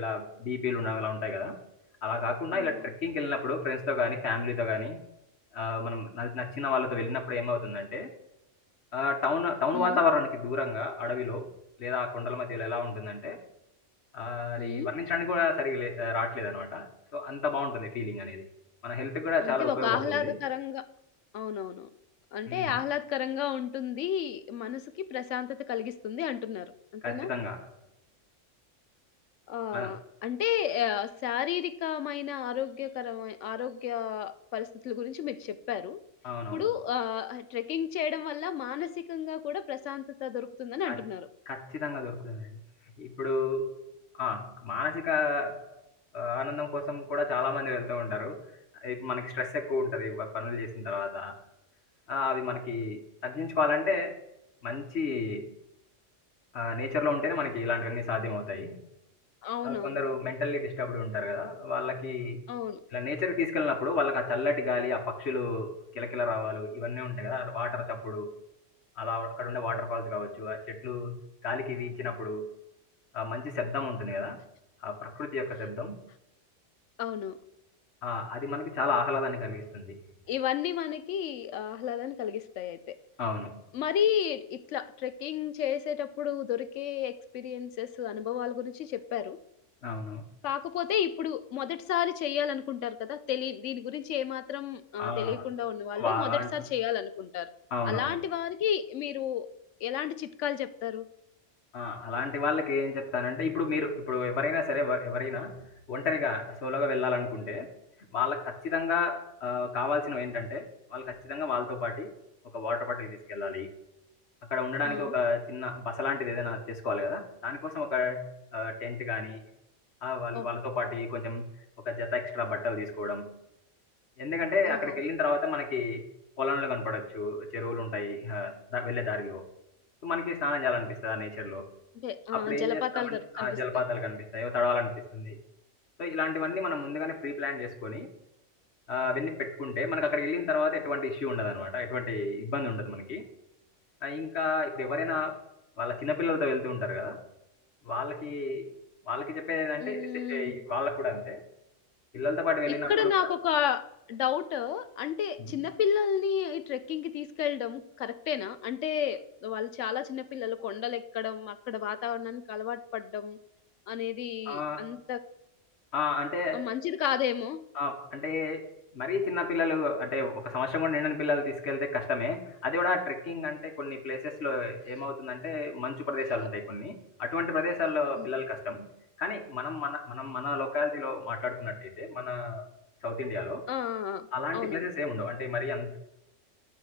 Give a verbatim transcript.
ఇలా బీపీలు ఉన్నవి అలా ఉంటాయి కదా, అలా కాకుండా ఇలా ట్రెక్కింగ్కి వెళ్ళినప్పుడు ఫ్రెండ్స్తో కానీ ఫ్యామిలీతో కానీ మనం నచ్చిన వాళ్ళతో వెళ్ళినప్పుడు ఏమవుతుందంటే టౌన్ టౌన్ వాతావరణానికి దూరంగా అడవిలో లేదా కొండల మధ్యలో ఎలా ఉంటుందంటే అది వర్ణించడానికి కూడా సరిగ్గా రావట్లేదు అనమాట. సో అంత బాగుంటుంది ఫీలింగ్ అనేది, మన హెల్త్ కూడా చాలా ఒక ఆహ్లాదకరంగా. అవునవును, అంటే ఆహ్లాదకరంగా ఉంటుంది, మనసుకి ప్రశాంతత కలిగిస్తుంది అంటున్నారు, అంతేనా? ఖచ్చితంగా. అంటే శారీరకమైన ఆరోగ్యకరమైన ఆరోగ్య పరిస్థితుల గురించి మీరు చెప్పారు. ఇప్పుడు ట్రెక్కింగ్ చేయడం వల్ల మానసికంగా కూడా ప్రశాంతత దొరుకుతుందని అంటున్నారు. ఖచ్చితంగా దొరుకుతుంది. ఇప్పుడు మానసిక ఆనందం కోసం కూడా చాలా మంది వెళ్తూ ఉంటారు. మనకి స్ట్రెస్ ఎక్కువ ఉంటుంది పనులు చేసిన తర్వాత, అవి మనకి తగ్గించుకోవాలంటే మంచి నేచర్లో ఉంటేనే మనకి ఇలాంటివన్నీ సాధ్యం అవుతాయి. కొందరు మెంటల్లీ డిస్టర్బ్డ్ ఉంటారు కదా, వాళ్ళకి ఇలా నేచర్కి తీసుకెళ్ళినప్పుడు వాళ్ళకి ఆ చల్లటి గాలి, ఆ పక్షులు కిలకిల రావాలు ఇవన్నీ ఉంటాయి కదా, వాటర్ చప్పుడు, అలా అక్కడ ఉండే వాటర్ ఫాల్స్ కావచ్చు, ఆ చెట్లు గాలికి వీచినప్పుడు ఆ మంచి శబ్దం ఉంటుంది కదా, ఆ ప్రకృతి యొక్క శబ్దం, అవును, అది మనకి చాలా ఆహ్లాదాన్ని కలిగిస్తుంది. ఇవన్నీ మనకి ఆహ్లాదాన్ని కలిగిస్తాయి అయితే. అవును. మరి ఇట్లా ట్రెక్కింగ్ చేసేటప్పుడు దొరికే ఎక్స్పీరియన్సెస్, అనుభవాల గురించి చెప్పారు. అవును. కాకపోతే ఇప్పుడు మొదటిసారి చేయాలనుకుంటారు కదా, తెలి దీని గురించి ఏమాత్రం తెలియకుండా ఉన్న వాళ్ళు మొదటిసారి చేయాలనుకుంటారు. అలాంటి వారికి మీరు ఎలాంటి చిట్కాలు చెప్తారు? అలాంటి వాళ్ళకి ఏం చెప్తానంటే, ఇప్పుడు మీరు ఇప్పుడు ఎవరైనా సరే ఎవరైనా ఒంటరిగా సోలోగా వెళ్ళాలనుకుంటే వాళ్ళకి ఖచ్చితంగా కావాల్సినవి ఏంటంటే, వాళ్ళు ఖచ్చితంగా వాళ్ళతో పాటు ఒక వాటర్ బాటిల్ తీసుకెళ్ళాలి. అక్కడ ఉండడానికి ఒక చిన్న బస లాంటిది ఏదైనా చేసుకోవాలి కదా, దానికోసం ఒక టెంట్ కానీ వాళ్ళు వాళ్ళతో పాటు కొంచెం ఒక జత ఎక్స్ట్రా బట్టలు తీసుకోవడం. ఎందుకంటే అక్కడికి వెళ్ళిన తర్వాత మనకి పొలంలో కనపడవచ్చు, చెరువులు ఉంటాయి వెళ్ళే దారిలో, సో మనకి స్నానం చేయాలనిపిస్తుంది ఆ నేచర్లో, జలపాతాలు కనిపిస్తాయి, తడవాలనిపిస్తుంది. సో ఇలాంటివన్నీ మనం ముందుగానే ప్రీ ప్లాన్ చేసుకొని అవన్నీ పెట్టుకుంటే మనకు అక్కడికి వెళ్ళిన తర్వాత ఎటువంటి ఇష్యూ ఉండదు అనమాట, ఎటువంటి ఇబ్బంది ఉండదు మనకి. ఇంకా ఇప్పుడు ఎవరైనా వాళ్ళ చిన్నపిల్లలతో వెళ్తూ ఉంటారు కదా, వాళ్ళకి వాళ్ళకి చెప్పేది ఏంటంటే వాళ్ళకు కూడా అంతే, పిల్లలతో పాటు వెళ్ళినప్పుడు నాకు ఒక డౌట్, అంటే చిన్నపిల్లల్ని ట్రెక్కింగ్ కి తీసుకెళ్ళడం కరెక్టేనా? అంటే వాళ్ళు చాలా చిన్నపిల్లలు కొండలు ఎక్కడం, అక్కడ వాతావరణానికి అలవాటు పడడం అనేది అంత అంటే మంచిది కాదేమో. అంటే మరీ చిన్న పిల్లలు అంటే ఒక సంవత్సరం కూడా నిండిన పిల్లలు తీసుకెళ్తే కష్టమే. అది కూడా ట్రెక్కింగ్ అంటే కొన్ని ప్లేసెస్లో ఏమవుతుందంటే మంచు ప్రదేశాలు ఉంటాయి కొన్ని, అటువంటి ప్రదేశాల్లో పిల్లలు కష్టం. కానీ మనం మన మనం మన లొకాలిటీలో మాట్లాడుకున్నట్టయితే మన సౌత్ ఇండియాలో అలాంటి ప్లేసెస్ ఏమి ఉండవు. అంటే మరి అంత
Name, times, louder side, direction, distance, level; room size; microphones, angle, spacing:
voice 1, 0.0-1.6 2.0-5.1 5.5-8.1 8.9-11.5 11.8-13.4 14.1-18.4 18.8-20.4 22.5-22.8 27.0-27.7 29.7-30.0 36.2-36.7 40.8-41.0 41.5-42.5 43.0-45.8 46.1-51.4 52.1-54.2 54.6-55.5 56.5-58.8 59.6-62.4 62.9-68.3 69.0-71.1 71.4-72.5 73.1-74.4 74.8-76.1 78.0-80.0 83.2-83.6 89.8-90.3 95.0-95.4 95.9-96.5 97.7-98.2 101.7-107.7 108.1-112.1 112.5-113.7 114.5-119.4 120.0-121.5 121.8-123.4 124.2-126.1 126.4-129.4 130.0-131.7 132.3-135.4 136.0-138.1 138.9-143.3 144.0-145.5 145.8-147.3 147.8-148.8 149.1-151.4 152.1-153.3 155.4-155.6 164.5-165.0 165.9-166.8 167.7-176.9 177.2-182.7 183.0-183.7 184.3-186.0, left 4 dB, 60° left, 1.3 m, -31 dB
voice 2, 2.5-2.9 9.7-10.0 14.6-14.9 19.4-20.9 21.3-21.9 22.3-27.3 29.5-36.0 36.5-41.3 59.4-60.1 62.5-62.8 77.0-77.4 80.3-83.0 83.7-89.4 90.4-97.5 97.8-99.5 99.8-101.1 114.8-115.1 120.3-120.5 124.7-125.0 131.9-133.6 149.8-150.6 152.9-163.4 163.9-165.2 166.5-167.6 178.2-178.3 183.7-184.3 184.5-184.9, left 10 dB, 75° left, 0.9 m, -32 dB
11.0 x 4.2 x 6.4 m
omnidirectional pair, 1.3 m